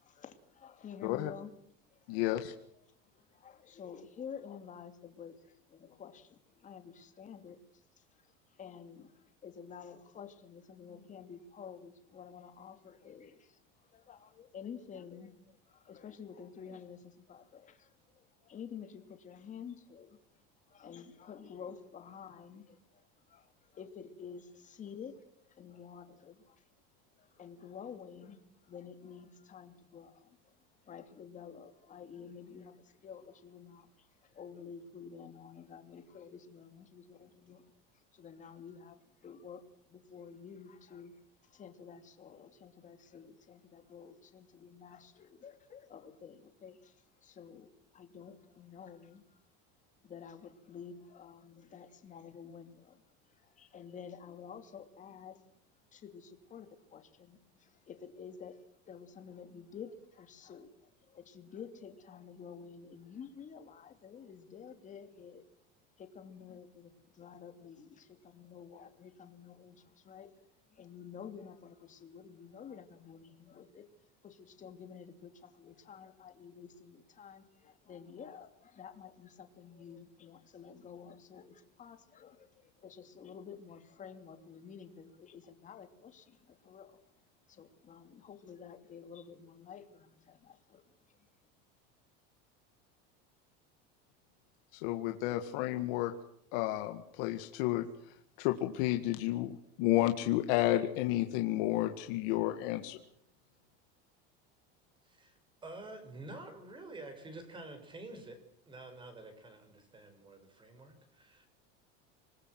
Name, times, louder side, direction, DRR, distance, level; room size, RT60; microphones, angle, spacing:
voice 1, 0.0-1.5 1.9-2.4 3.1-7.8 8.5-13.6 13.9-20.2 20.7-26.6 27.2-30.4 30.8-37.7 38.1-41.1 41.5-46.9 47.2-49.4 50.0-53.0 53.3-55.4 55.9-58.6 58.9-60.7 61.1-65.4 66.0-70.3 70.7-73.8 74.2-87.0 87.5-90.8, left 7 dB, 25° left, 7 dB, 2.8 m, -50 dB
voice 2, 2.1-2.5 94.7-96.1 96.5-97.9 98.4-99.5 99.8-103.0, left 15 dB, 65° left, 6 dB, 2.0 m, -31 dB
voice 3, 105.0-108.4 108.7-111.5, right 2 dB, 15° right, 8 dB, 5.7 m, -49 dB
26.5 x 20.5 x 7.9 m, 0.71 s
cardioid pair, 160°, 30 cm